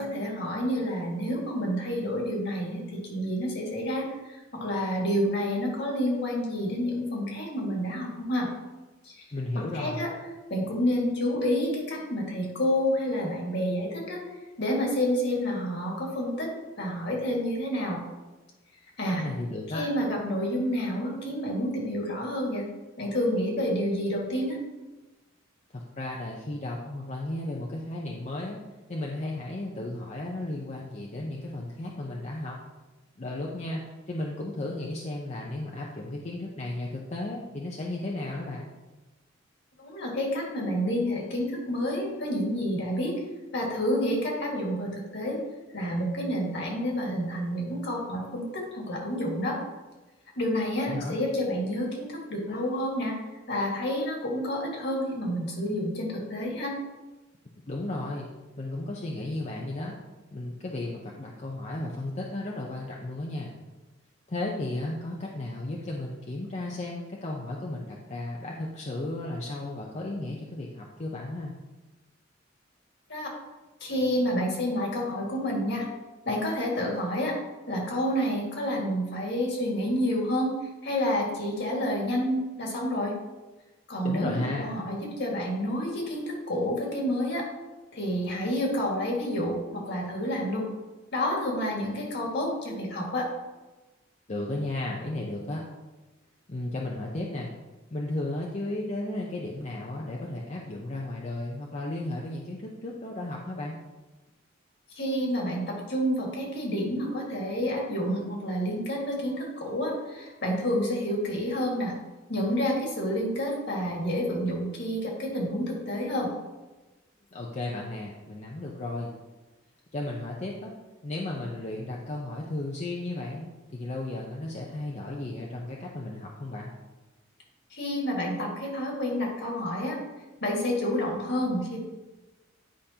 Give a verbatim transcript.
Có thể hỏi như là nếu mà mình thay đổi điều này á, thì chuyện gì nó sẽ xảy ra? Hoặc là điều này nó có liên quan gì đến những phần khác mà mình đã học không ha? Mình Mặt hiểu khác rồi. á, bạn cũng nên chú ý cái cách mà thầy cô hay là bạn bè giải thích á, để mà xem xem là họ có phân tích và hỏi thêm như thế nào. Cách này À, thì được khi á. mà gặp nội dung nào á, khiến bạn muốn tìm hiểu rõ hơn vậy? Bạn thường nghĩ về điều gì đầu tiên á? Thật ra là khi đọc hoặc là nghe về một cái khái niệm mới á, thì mình hay hãy tự hỏi á, nó liên quan gì đến những cái phần khác mà mình đã học. Đôi lúc nha, thì mình cũng thử nghĩ xem là nếu mà áp dụng cái kiến thức này vào thực tế á, thì nó sẽ như thế nào đó bạn. Đúng là cái cách mà bạn liên hệ kiến thức mới với những gì đã biết và thử nghĩ cách áp dụng vào thực tế là một cái nền tảng để mà hình thành những câu hỏi phân tích hoặc là ứng dụng đó. Điều này Vậy á, hả? sẽ giúp cho bạn nhớ kiến thức được lâu hơn nè và thấy nó cũng có ích hơn khi mà mình sử dụng trên thực tế ha. Đúng rồi, mình cũng có suy nghĩ như bạn vậy đó. Mình cái việc mà bạn đặt câu hỏi và phân tích nó rất là quan trọng luôn đó nha. Thế thì á, có cách nào giúp cho mình kiểm tra xem cái câu hỏi của mình đặt ra đã thực sự là sâu và có ý nghĩa cho cái việc học chưa bạn ha? Đó, khi mà bạn xem lại câu hỏi của mình nha, bạn có thể tự hỏi á, là câu này có làm mình phải suy nghĩ nhiều hơn hay là chỉ trả lời nhanh là xong rồi. Còn Đúng nếu rồi mà câu ha. hỏi giúp cho bạn nối cái kiến thức cũ với cái mới á, thì hãy yêu cầu lấy ví dụ hoặc là thử làm luôn. Đó thường là những cái câu tốt cho việc học á. Được đó nha, ý này được á. Ừm, cho mình hỏi tiếp nè. Mình thường á, chú ý đến cái điểm nào á, để có thể áp dụng ra ngoài đời hoặc là liên hệ với những kiến thức trước đó đã học hả bạn? Khi mà bạn tập trung vào các cái điểm mà có thể áp dụng hoặc là liên kết với kiến thức cũ á, bạn thường sẽ hiểu kỹ hơn nè, nhận ra cái sự liên kết và dễ vận dụng khi gặp cái tình huống thực tế hơn. Ok bạn nè, mình nắm được rồi. Cho mình hỏi tiếp á. Nếu mà mình luyện đặt câu hỏi thường xuyên như vậy thì lâu dần á, nó sẽ thay đổi gì ở trong cái cách mà mình học không bạn? Khi mà bạn tập cái thói quen đặt câu hỏi á, bạn sẽ chủ động hơn khi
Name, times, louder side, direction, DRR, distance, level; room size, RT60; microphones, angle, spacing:
voice 1, 0.0-8.5 9.0-9.3 9.5-10.1 10.5-14.2 14.6-16.5 16.8-18.0 19.0-19.2 19.7-22.7 23.0-24.6 39.8-43.2 43.5-45.4 45.7-49.6 50.4-53.2 53.5-56.7 73.1-73.3 73.8-75.9 76.3-77.3 77.7-80.5 80.8-83.1 83.9-87.4 87.9-90.7 91.1-93.3 104.9-111.9 112.3-116.3 127.7-130.0 130.4-131.8, equal, 60° left, -1 dB, 1.9 m, -29 dB
voice 2, 9.3-10.0 19.1-19.8 25.7-28.6 28.9-32.6 33.2-33.8 34.1-38.7 50.8-51.2 57.7-58.3 58.6-59.9 60.3-63.5 64.3-71.6 84.0-84.7 94.3-95.7 96.5-97.5 97.9-103.8 117.3-119.1 119.9-120.7 121.0-126.7, left 2 dB, 35° left, -2 dB, 0.7 m, -34 dB
10.0 x 5.1 x 2.9 m, 1.2 s
head